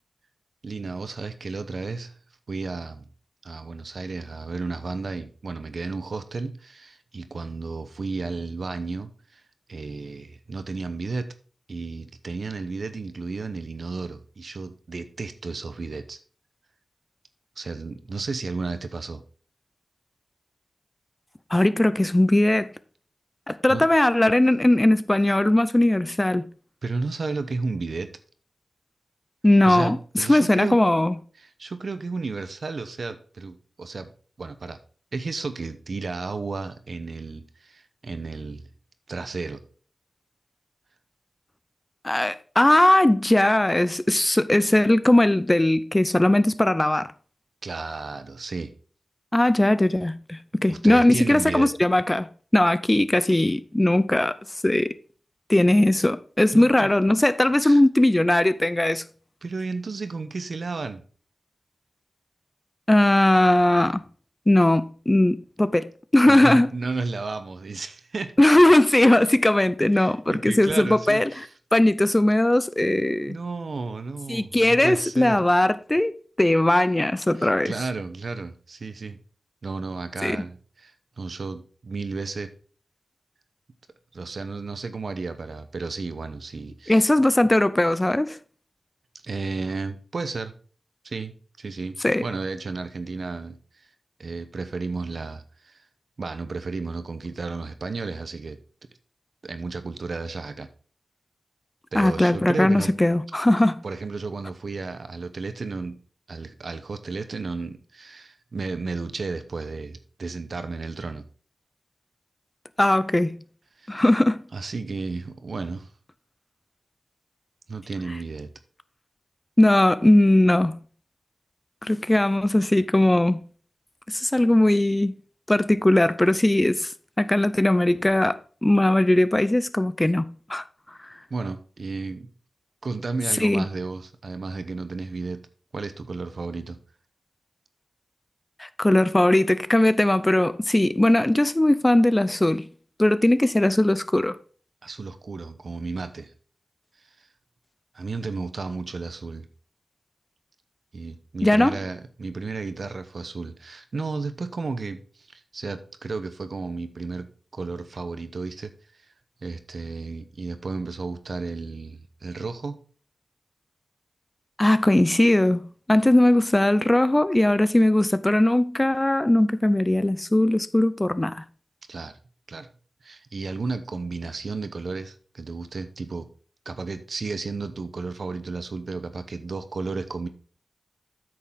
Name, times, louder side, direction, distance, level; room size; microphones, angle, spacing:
voice 1, 0.6-2.1 2.5-3.1 3.4-9.4 9.7-11.3 11.7-16.2 17.6-19.2 23.7-23.9 26.8-28.1 29.7-30.8 31.4-34.1 34.4-34.8 35.1-38.6 39.1-39.6 47.6-48.7 50.7-51.7 56.5-56.9 57.6-57.8 59.4-61.0 66.3-68.3 69.9-71.5 73.3-75.4 77.3-79.2 79.6-82.5 84.1-87.1 89.2-90.5 91.0-93.9 94.2-95.8 96.2-98.6 99.4-100.7 101.9-102.9 103.8-106.0 106.3-111.2 113.8-114.0 114.5-115.9 117.7-118.5 131.3-132.3 132.8-135.4 135.7-136.8 144.8-146.3 147.2-147.3 147.9-149.5 150.9-159.0 159.4-162.8 171.9-172.2 172.5-172.7 173.0-176.3 176.6-180.3, right 3 dB, 70° right, 0.9 m, -33 dB
voice 2, 21.5-22.7 23.5-26.4 29.4-31.2 42.0-47.1 49.3-52.3 52.5-54.4 54.6-54.9 55.5-59.0 62.9-64.0 64.5-66.7 68.4-71.4 71.7-73.4 74.3-77.7 80.2-80.4 86.9-88.4 92.0-92.2 101.9-103.8 112.8-113.4 113.9-114.4 119.6-120.8 121.8-123.4 124.1-125.2 125.5-126.9 127.2-130.6 133.4-133.7 138.6-142.7 143.0-144.4 151.4-151.8 164.6-171.4, left 1 dB, 20° left, 0.5 m, -19 dB
8.6 x 6.6 x 3.6 m
wide cardioid pair, 60°, 0 cm